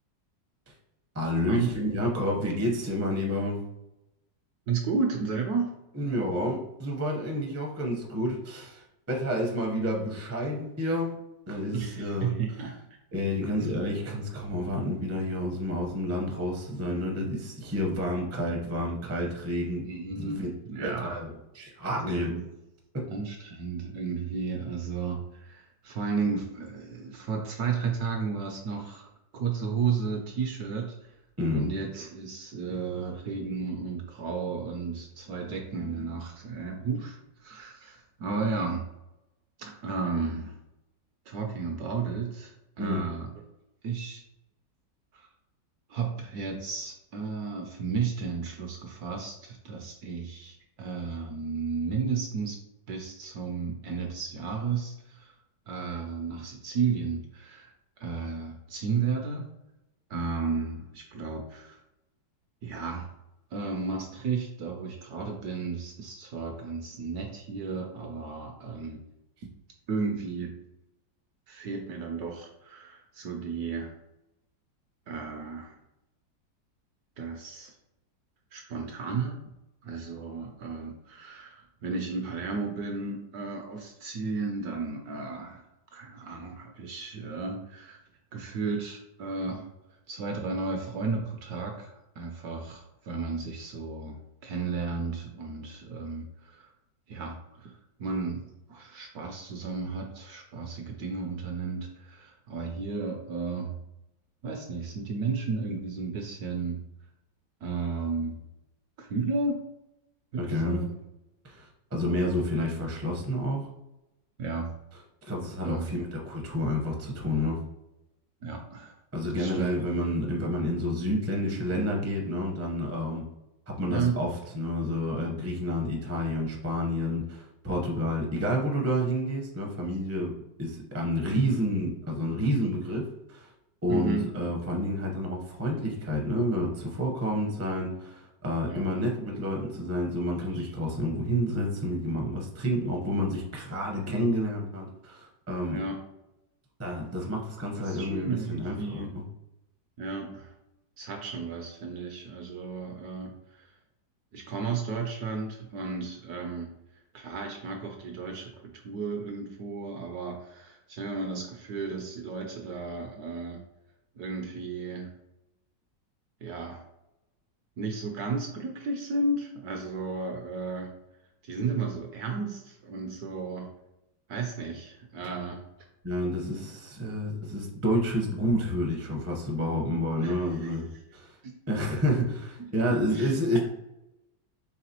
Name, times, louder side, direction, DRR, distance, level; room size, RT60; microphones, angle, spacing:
voice 1, 1.1-3.6 5.9-11.2 11.5-12.3 13.1-19.8 20.2-20.5 20.8-22.3 22.9-23.1 31.4-31.7 42.8-43.0 110.4-110.8 111.4-113.7 115.2-117.6 119.1-123.2 123.7-124.3 124.5-133.5 133.8-145.8 146.8-149.2 176.0-181.4 181.7-183.6, equal, 20° right, 0 dB, 0.4 m, -29 dB
voice 2, 4.7-5.7 11.7-12.8 13.6-13.7 19.8-21.2 22.0-22.5 23.1-30.9 31.5-38.8 39.6-40.6 41.3-43.3 43.8-44.2 45.1-45.3 45.9-52.6 52.9-55.3 55.7-59.5 60.1-61.8 62.6-63.1 63.5-69.0 69.9-70.6 71.5-73.9 75.1-75.8 77.2-77.7 78.5-79.4 79.8-85.6 85.9-88.0 88.3-89.7 90.1-96.7 97.1-103.8 104.4-106.8 107.6-108.4 109.0-109.6 110.3-111.0 112.1-112.5 114.4-114.7 115.6-115.9 118.4-119.0 119.3-119.7 121.7-122.0 123.9-124.2 131.3-131.5 133.9-134.2 138.6-138.8 140.5-140.7 143.1-143.3 145.7-146.0 147.8-149.1 150.0-150.5 151.0-153.7 154.3-156.8 157.1-163.6 164.2-165.1 166.4-166.8 167.8-171.0 171.4-173.7 174.3-175.6 180.2-180.3 180.6-180.8 181.4-181.6 182.6-183.3, right 4 dB, 70° right, 3 dB, 1.0 m, -33 dB
4.7 x 3.3 x 2.9 m, 0.90 s
omnidirectional pair, 2.0 m